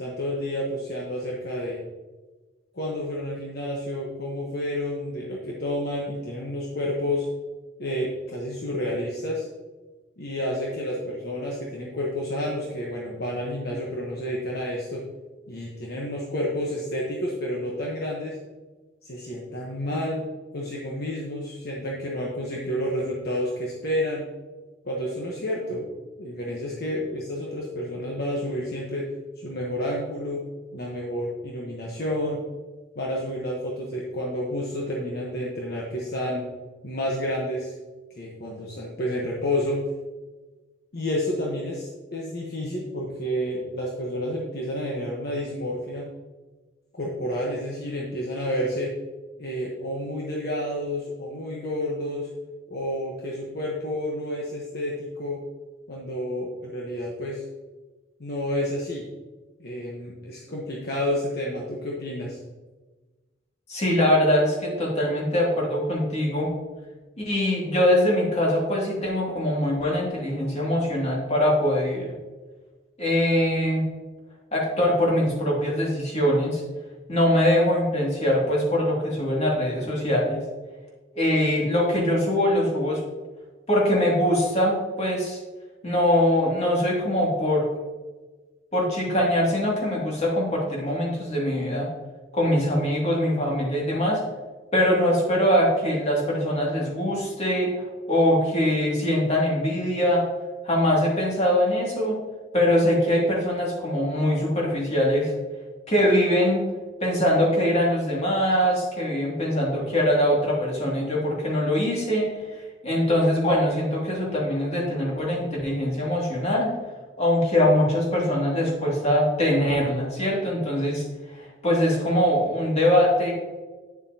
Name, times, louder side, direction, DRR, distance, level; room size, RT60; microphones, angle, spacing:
voice 1, 0.0-1.8 2.7-7.3 7.8-9.5 10.2-15.0 15.5-18.4 19.0-20.2 20.5-24.2 24.8-25.8 26.2-29.0 29.4-30.4 30.7-32.4 33.0-36.4 36.8-37.7 38.2-39.8 40.9-46.1 46.9-48.9 49.4-52.3 52.7-55.4 55.9-57.4 58.2-59.0 59.6-62.4, left 1 dB, 60° left, -3 dB, 1.1 m, -30 dB
voice 2, 63.7-66.5 67.2-72.1 73.0-73.8 74.5-76.6 77.1-80.4 81.1-83.0 83.7-85.4 85.8-87.7 88.7-91.9 92.3-94.2 94.7-100.2 100.6-102.2 102.5-105.3 105.9-106.6 107.0-112.3 112.8-116.8 117.2-121.0 121.4-123.3, equal, 35° left, -3 dB, 2.4 m, -22 dB
9.7 x 7.1 x 2.8 m, 1.2 s
head